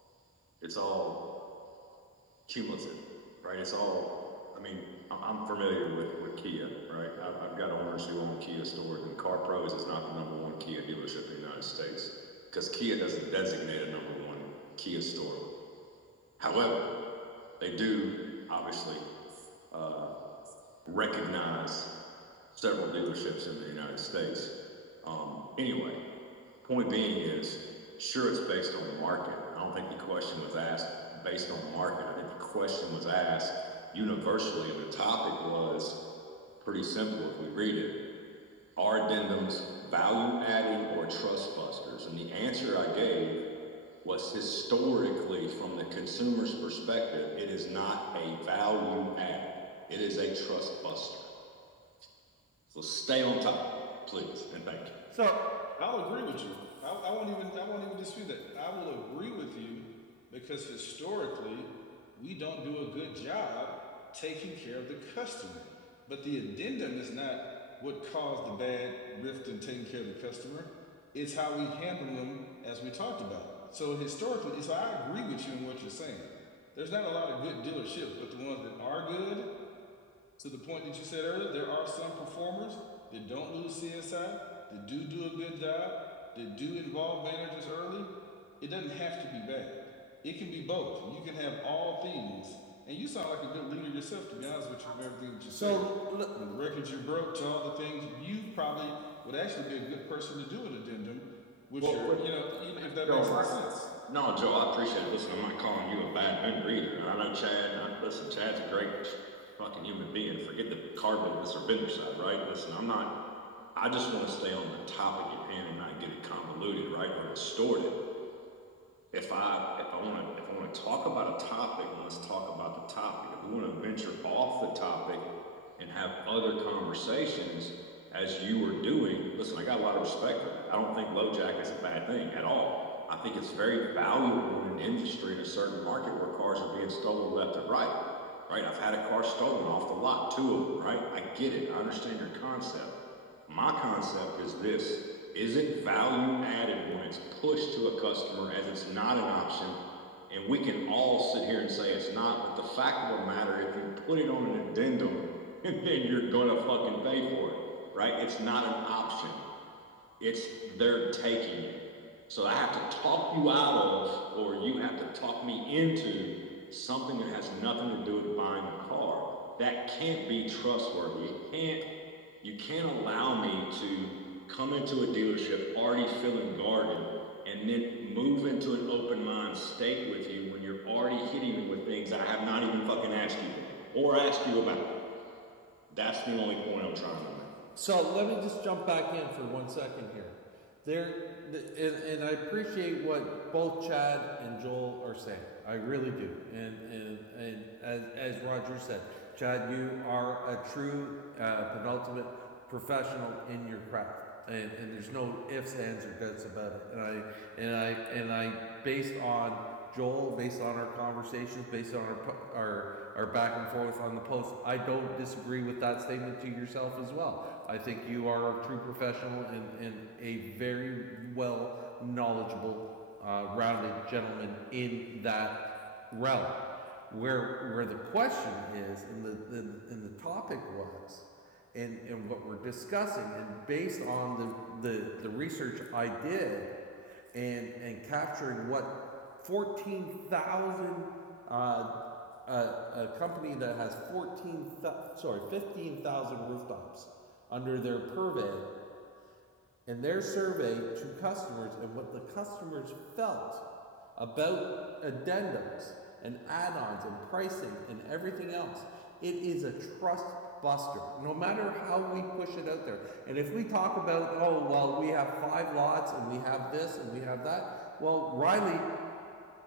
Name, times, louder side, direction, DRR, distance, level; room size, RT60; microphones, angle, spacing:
voice 1, 0.6-1.2 2.5-3.0 3.4-4.1 4.5-4.8 5.1-12.1 12.5-14.5 14.8-15.4 16.4-16.9 17.6-18.1 18.5-19.0 19.7-20.1 20.9-21.9 22.5-24.5 25.0-26.0 26.6-27.6 28.0-30.9 31.1-33.5 33.9-35.9 36.7-37.9 38.8-43.4 44.0-49.5 49.9-51.2 52.7-53.6 54.1-54.8 94.8-94.9 101.8-102.2 103.1-103.5 104.1-109.2 109.6-113.1 113.8-117.9 119.1-125.2 125.8-127.7 128.1-132.7 133.1-138.0 138.5-142.9 143.5-145.0 145.3-149.8 150.3-155.3 155.6-157.6 157.9-159.4 160.2-161.8 162.3-166.3 166.7-169.2 169.6-171.8 172.4-174.1 174.5-177.1 177.4-184.8 185.9-187.5, right 2 dB, 70° right, 2 dB, 0.9 m, -32 dB
voice 2, 55.8-59.8 60.3-61.7 62.2-63.7 64.1-65.7 66.1-67.4 67.8-70.7 71.1-72.4 72.6-76.3 76.8-79.5 80.4-82.8 83.1-84.4 84.7-86.0 86.4-88.1 88.6-89.8 90.2-92.6 92.9-95.8 96.4-98.9 99.2-101.2 101.7-103.9, left 2 dB, 35° left, 3 dB, 0.7 m, -38 dB
voice 3, 95.5-96.3 187.8-190.3 190.9-191.1 191.4-202.3 202.7-204.2 204.5-208.6 208.8-209.6 209.9-222.8 223.2-225.5 226.1-226.5 226.8-231.2 231.7-236.7 237.1-238.9 239.4-241.1 241.5-241.9 242.5-247.0 247.5-248.6 249.9-253.4 254.2-254.6 255.0-255.9 256.2-258.8 259.2-260.2 260.6-268.8, right 3 dB, 40° right, 5 dB, 0.6 m, -35 dB
9.6 x 4.1 x 7.5 m, 2.5 s
head